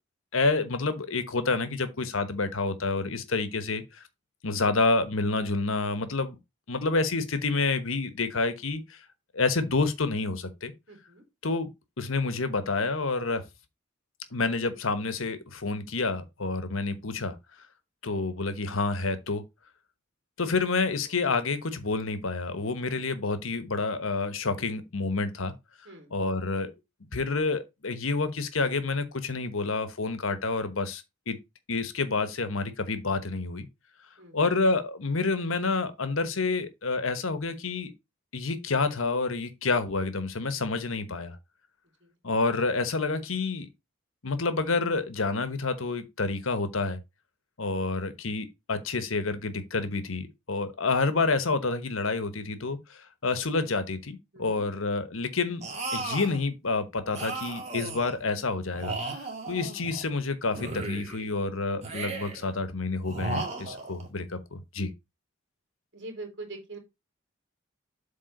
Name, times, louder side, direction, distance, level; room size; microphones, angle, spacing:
voice 1, 0.3-4.0 4.4-6.4 6.7-9.0 9.3-10.7 11.4-11.7 12.0-13.4 14.3-17.3 18.0-19.4 20.4-25.5 26.1-26.7 27.1-31.4 31.7-33.7 34.3-37.9 38.3-41.4 42.2-43.7 44.2-47.0 47.6-55.7 55.9-64.9, left 3 dB, 80° left, 1.2 m, -28 dB
voice 2, 10.9-11.2 21.1-21.2 25.8-26.1 34.2-34.4 42.0-42.1 54.3-54.6 65.9-66.8, right 2 dB, 55° right, 3.1 m, -43 dB
sound 1, 55.6-56.4 57.1-58.2 58.7-60.1 60.5-61.3 61.8-62.5 63.0-64.1, right 3 dB, 30° right, 2.0 m, -35 dB
7.7 x 3.8 x 5.4 m
head